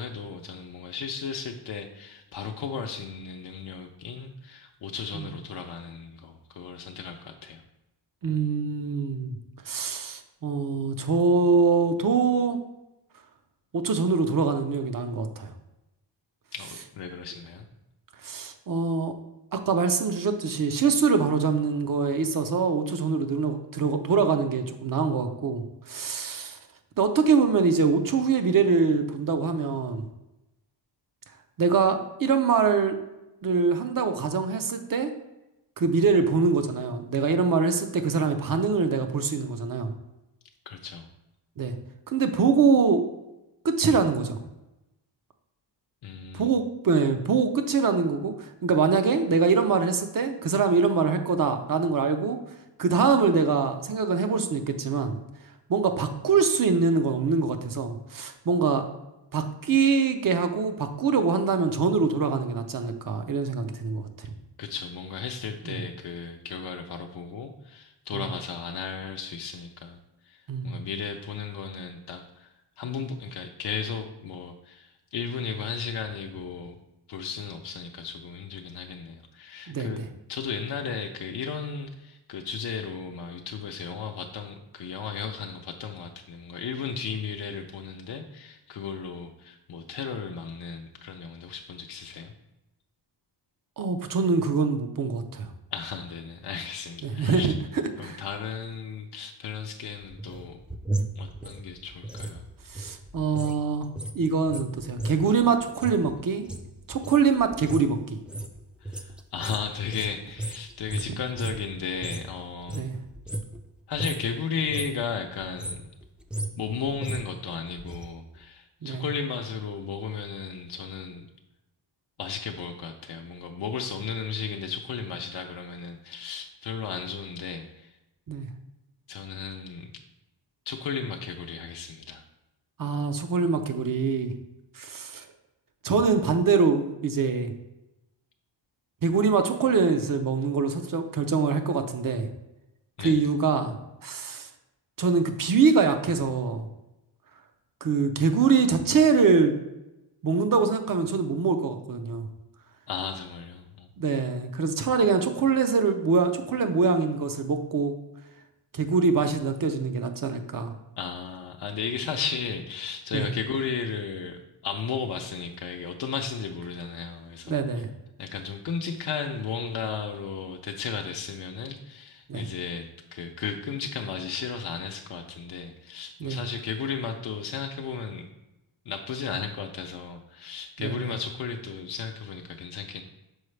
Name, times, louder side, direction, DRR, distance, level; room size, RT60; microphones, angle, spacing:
voice 1, 0.0-7.6 16.5-17.7 40.7-41.1 46.0-46.5 64.6-76.8 77.1-80.0 80.3-92.3 95.7-97.6 98.0-100.6 101.2-102.5 108.8-112.9 113.9-115.9 116.6-121.3 122.2-128.0 129.1-130.0 130.7-132.2 143.0-143.2 152.9-153.9 161.0-167.8 168.2-178.3 178.9-183.0, left 6 dB, 60° left, 2 dB, 0.5 m, -35 dB
voice 2, 8.2-9.4 9.7-12.6 13.7-15.5 18.2-19.1 19.5-26.6 27.0-30.0 31.6-32.9 33.4-35.1 35.8-39.9 41.6-41.7 42.1-43.0 43.6-44.4 46.3-52.4 52.8-55.2 55.7-58.9 59.3-64.3 65.6-65.8 68.1-68.2 70.5-70.8 79.7-80.1 93.8-95.5 97.0-97.5 98.0-98.2 102.7-103.9 104.1-106.5 106.9-108.2 112.7-113.0 118.8-119.0 128.3-128.5 132.8-134.3 134.8-135.2 135.8-137.5 139.0-142.3 143.0-143.8 144.0-144.5 145.0-146.6 147.8-149.6 150.2-152.3 154.0-157.9 158.7-160.7 163.1-163.3 167.5-167.9 172.3-172.4 176.2-176.4 180.8-181.1, right 5 dB, 50° right, 8 dB, 0.6 m, -24 dB
sound 1, 100.0-103.6 103.8-112.3 112.6-113.7 113.9-114.3 114.6-115.1 115.4-118.1 118.4-118.5, right 1 dB, ahead, 0.3 m, -35 dB
6.3 x 4.7 x 3.2 m, 0.95 s
wide cardioid pair, 105°, 45 cm